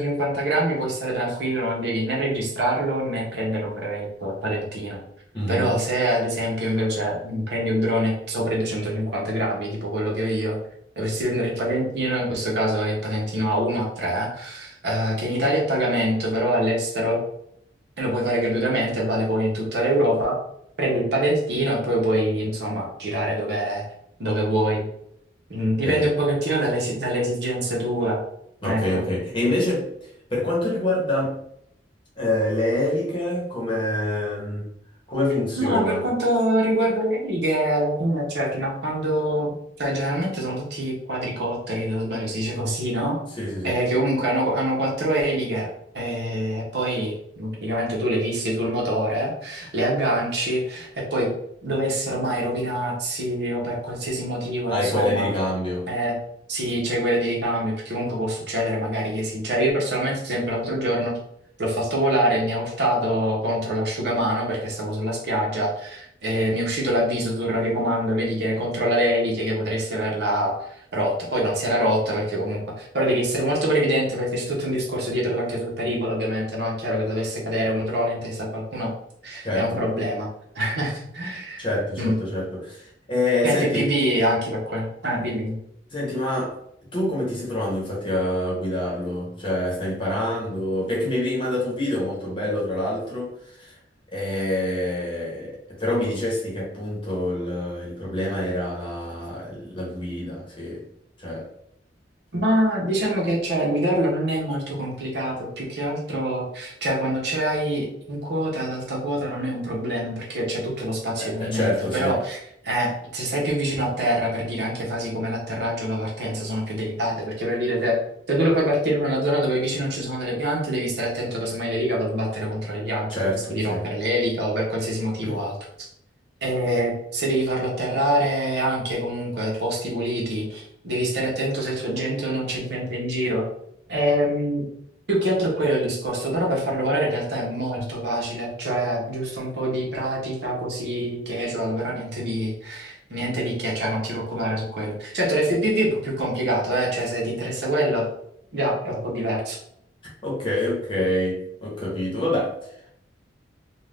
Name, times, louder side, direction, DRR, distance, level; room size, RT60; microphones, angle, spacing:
voice 1, 0.0-5.0 5.5-10.6 11.0-17.2 18.0-20.4 20.8-23.8 24.2-24.9 25.5-28.2 28.6-28.8 29.4-29.5 35.6-43.2 43.6-51.3 51.6-55.3 55.9-56.1 56.5-61.2 61.6-78.9 79.2-80.3 80.5-81.7 82.0-82.2 83.4-85.6 102.3-112.4 112.6-118.0 118.3-123.2 123.5-125.6 126.4-133.4 133.9-134.7 135.1-148.0 148.5-149.6, right 1 dB, 65° right, -2 dB, 0.8 m, -25 dB
voice 2, 5.3-5.7 25.8-26.1 28.6-29.8 30.3-31.4 32.2-34.7 35.1-36.0 43.4-43.7 54.7-55.9 79.4-79.8 81.6-83.9 85.9-86.5 86.9-93.7 94.1-100.9 101.2-101.5 111.2-112.2 123.1-123.9 125.2-125.5 150.2-152.7, left 1 dB, 30° left, -3 dB, 1.0 m, -26 dB
2.5 x 2.2 x 3.4 m, 0.73 s
head